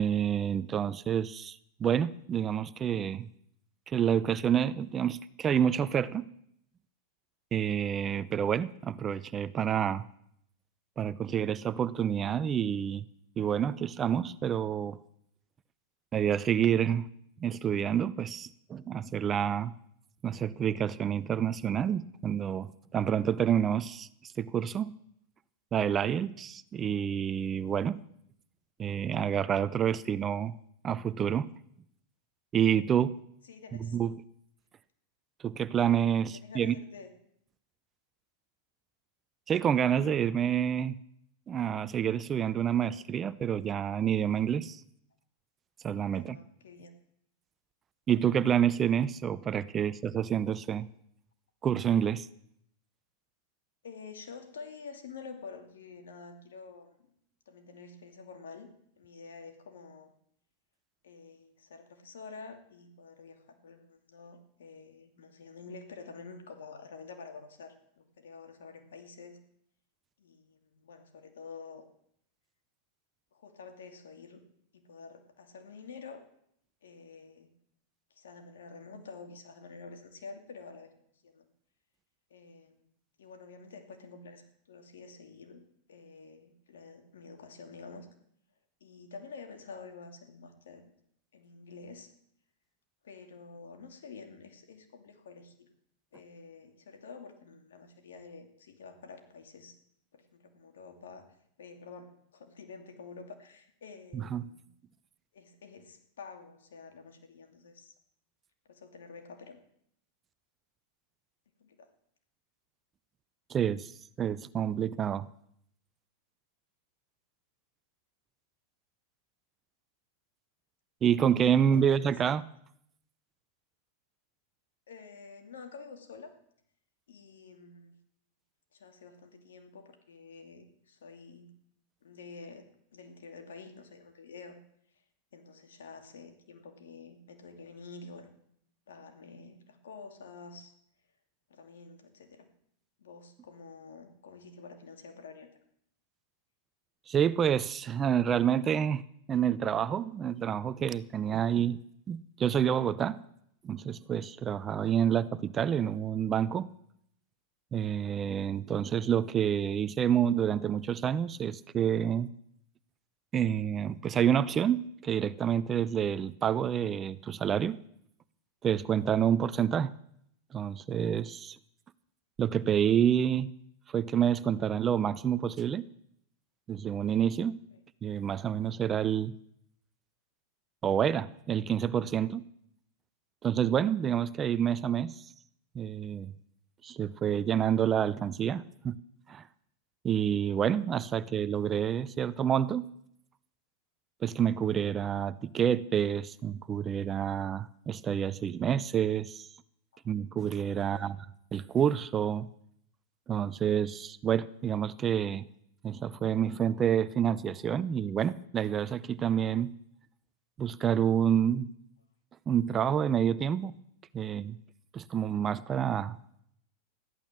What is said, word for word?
Eh, entonces, bueno, digamos que, que la educación, eh, digamos que hay mucha oferta, eh, pero bueno, aproveché para, para conseguir esta oportunidad y, y bueno, aquí estamos, pero la idea es seguir estudiando, pues hacer la, la certificación internacional cuando tan pronto terminemos este curso, la del I E L T S, y bueno, eh, agarrar otro destino a futuro. ¿Y tú? Sí, tenés. ¿Tú, tú qué planes ¿Tenés ganas tienes? de...? Sí, con ganas de irme a seguir estudiando una maestría, pero ya en idioma inglés. Esa es la meta. Ah, qué bien. ¿Y tú qué planes tienes o para qué estás haciendo ese curso de inglés? Eh, yo estoy haciéndolo porque, nada, quiero también tener experiencia formal. Mi idea es como eh, ser profesora y poder viajar por el mundo eh, enseñando inglés, pero también como herramienta para conocer. Me gustaría conocer varios países y, bueno, sobre todo, justamente eso, ir y poder hacerme dinero, eh, quizás de manera remota o quizás de manera presencial, pero a la vez conociendo. Eh, y bueno, obviamente después tengo planes a futuro, sí, de seguir eh, la- mi educación, digamos. Y también había pensado iba a hacer un máster en inglés, pero no sé bien, es, es complejo elegir. Eh, y sobre todo porque en la mayoría de, si te vas para países, por ejemplo, como Europa, eh, perdón, continente como Europa, eh, Ajá. es, es pago, o sea, la mayoría, entonces puedes obtener beca, pero es complicado. Sí, es, es complicado. ¿Y con ¿Y quién vos vives tenés? acá? Eh, no, acá vivo sola y mm, ya hace bastante tiempo porque soy de, del interior del país, no soy de Montevideo. Entonces ya hace tiempo que me tuve que venir y bueno, pagarme las cosas, apartamento, etcétera. ¿Vos cómo, cómo hiciste para financiar para venirte acá? Sí, pues eh, realmente en el trabajo, en el trabajo que tenía ahí, yo soy de Bogotá, entonces pues trabajaba ahí en la capital, en un banco. Eh, entonces lo que hice mu- durante muchos años es que eh, pues hay una opción que directamente desde el pago de tu salario te descuentan un porcentaje. Entonces lo que pedí fue que me descontaran lo máximo posible desde un inicio, Ok. que más o menos era el, o era el quince por ciento. Entonces, bueno, digamos que ahí mes a mes eh, se fue llenando la alcancía y bueno, hasta que logré cierto monto, pues que me cubriera tiquetes, me cubriera estadía de seis meses, que me cubriera Claro. el curso. Entonces, bueno, digamos que esa fue mi fuente de financiación y bueno, la idea es aquí también buscar un, un trabajo de medio tiempo, que pues como más para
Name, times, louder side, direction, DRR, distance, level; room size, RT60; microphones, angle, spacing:
voice 1, 0.0-3.3 3.9-6.3 7.5-10.0 11.0-13.0 13.4-15.0 16.1-17.1 17.4-19.7 20.2-24.9 25.7-28.0 28.8-30.5 30.8-31.5 32.5-33.1 33.8-34.1 35.4-36.8 39.5-41.0 41.5-44.8 45.8-46.4 48.1-50.9 51.6-52.3 104.1-104.4 113.5-113.9 114.2-115.3 121.0-122.4 147.1-149.0 149.3-151.8 152.1-153.2 153.6-156.7 157.7-162.3 163.3-167.8 168.6-169.9 170.5-171.6 172.4-173.5 173.9-175.9 176.7-177.6 178.0-179.3 180.8-182.4 183.4-185.3 185.7-186.3 186.8-189.0 189.3-189.4 190.0-192.9 194.2-199.5 200.1-201.2 201.5-202.5 203.3-205.4 205.8-209.7 210.6-211.7 212.5-213.7 214.1-214.6 214.9-216.2, right 9 dB, 25° right, 16 dB, 0.6 m, -28 dB
voice 2, 33.4-34.0 36.4-37.1 46.1-46.9 53.8-57.0 57.5-58.7 59.0-60.1 61.0-69.4 70.2-71.8 73.3-74.4 74.7-76.2 76.8-77.5 78.1-80.9 81.2-81.5 82.3-82.9 83.2-85.6 85.9-88.1 88.8-90.9 91.3-92.1 93.0-95.7 96.1-99.8 100.1-101.3 101.6-104.6 105.3-107.9 108.7-109.6 111.6-111.9 121.5-122.1 124.9-126.3 127.1-127.9 128.7-131.5 132.0-132.7 132.9-134.6 134.9-135.0 135.3-138.3 138.9-140.7 141.5-142.5 143.0-145.5 177.7-177.8 199.9-200.0 200.7-201.1 207.8-207.9, left 4 dB, 90° left, 6 dB, 2.5 m, -48 dB
14.0 x 11.5 x 7.4 m, 0.71 s
hypercardioid pair, 125°, 0 cm